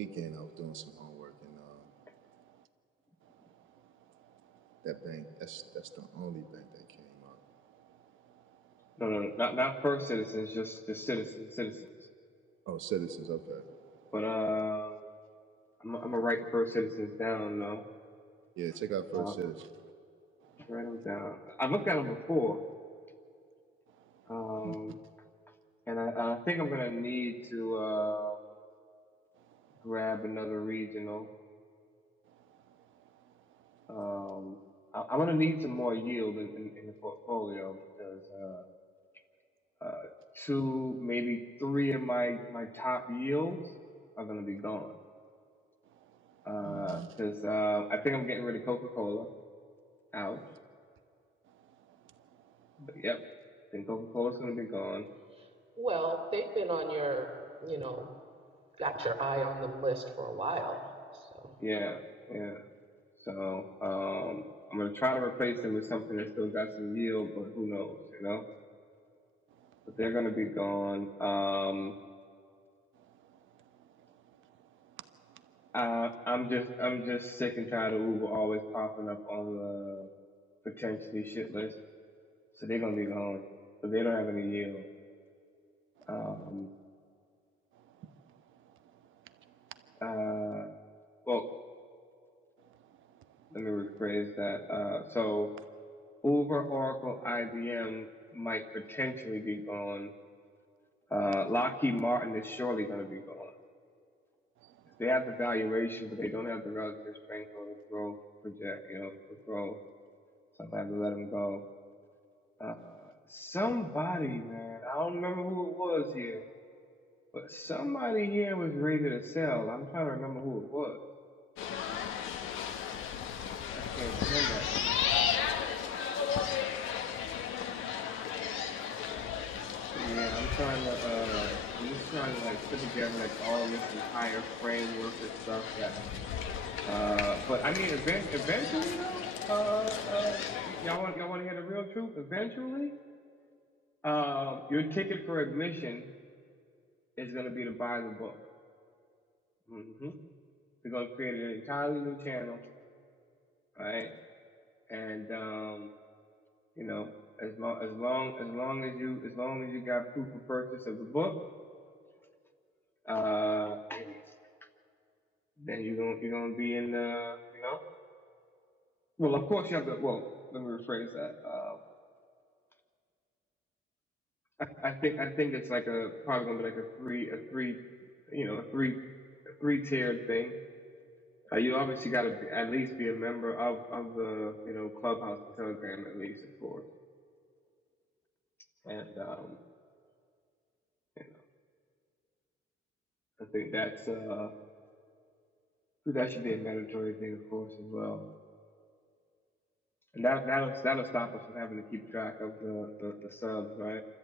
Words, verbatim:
Weekend, I was doing some homework, and uh, that bank, that's that's the only bank that came up. No, no, not not First Citizens, just the citizens, citizens. Oh, Citizens, okay. But uh, I'm, I'm gonna write First Citizens down, though. Yeah, check out First uh, Citizens. Write them down. I looked at them before, um, and I, I think I'm gonna need to uh, grab another regional. Um, I, I'm gonna need some more yield in, in, in the portfolio because uh, uh, two, maybe three of my my top yields are gonna be gone. Because uh, uh, I think I'm getting rid of Coca-Cola out. But yep, I think Coca-Cola's gonna be gone. Well, they've been on your, you know, got your eye on the list for a while. So. Yeah, yeah. So um, I'm gonna try to replace them with something that still got some yield, but who knows, you know? But they're gonna be gone. Um, uh, I'm just, I'm just sick and tired of Uber always popping up on the potentially shit list. So they're gonna be gone, but they don't have any yield. Um, uh, well, let me rephrase that. Uh, so Uber, Oracle, I B M might potentially be gone. Uh, Lockheed Martin is surely going to be gone. They have the valuation, but they don't have the relative strength or the growth project, you know, the growth. So I have to let them go. Uh, somebody, man, I don't remember who it was here, but somebody here was ready to sell. I'm trying to remember who it was. I can't remember. Yeah, I'm trying to, uh, I'm just trying to like put together like all this entire framework and stuff that, uh, but I mean, event, eventually though, uh, uh, y'all want, y'all want to hear the real truth? Eventually, uh, your ticket for admission is going to be to buy the book. Mm-hmm. We're going to create an entirely new channel, right? And, um, you know, As long, as long, as long as you, as long as you got proof of purchase of the book, uh, then you're gonna, you're gonna be in, uh, you know. Well, of course you have to. Well, let me rephrase that. Uh, I, I think, I think it's like a probably gonna be like a three, a three, you know, a three, a three-tiered thing. Uh, you obviously got to at least be a member of, of the, you know, Clubhouse and Telegram at least, of course. And, um, you know, I think that's, uh, that should be a mandatory thing, of course, as well. And that, that'll, that'll stop us from having to keep track of the, the, the subs, right?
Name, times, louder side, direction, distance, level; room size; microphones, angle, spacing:
voice 1, 0.0-2.4 3.3-3.6 4.2-9.0 12.7-14.1 18.6-19.9 20.4-20.7 24.1-24.3 24.6-24.8 29.5-29.8 32.7-33.2 33.6-34.0 46.0-47.1 51.5-52.1 52.4-52.9 69.6-69.8 73.0-73.4 73.8-75.4 86.0-86.1 87.7-88.9 89.3-90.0 92.7-93.6 104.6-105.0, right 9 dB, 80° right, 1.1 m, -44 dB
voice 2, 9.0-11.9 14.1-15.1 15.8-17.8 19.1-19.5 20.7-22.6 24.3-25.0 25.9-28.4 29.8-31.3 33.9-34.6 34.9-38.6 39.8-43.7 44.2-44.9 46.4-49.3 50.1-50.4 52.8-53.2 53.7-55.1 61.6-62.0 62.3-62.7 63.2-68.4 69.9-71.9 75.7-80.1 80.6-81.8 82.6-83.4 83.8-84.8 86.1-86.7 90.0-90.7 91.3-91.5 93.5-95.5 96.2-98.1 98.3-100.1 101.1-103.5 105.0-108.2 108.4-109.8 110.6-111.6 112.6-116.4 117.3-121.0 123.7-125.0 129.9-136.1 136.8-142.9 144.0-146.1 147.2-148.3 149.7-150.2 150.8-152.7 153.8-154.1 154.9-155.9 156.8-157.1 157.4-161.4 163.0-164.2 165.6-167.8 169.2-170.2 170.5-171.8 174.6-177.8 178.3-179.0 179.5-180.6 181.4-186.8 188.8-189.6 191.2-191.3 193.4-194.5 196.1-198.2 200.1-204.0, left 1 dB, 10° left, 1.6 m, -34 dB
voice 3, 55.8-57.3 57.6-58.0 58.8-60.8 61.4-61.5, right 2 dB, 25° right, 2.8 m, -33 dB
sound 1, 121.6-141.0, left 8 dB, 85° left, 1.1 m, -35 dB
27.0 x 13.0 x 8.9 m
cardioid pair, 90°, 20 cm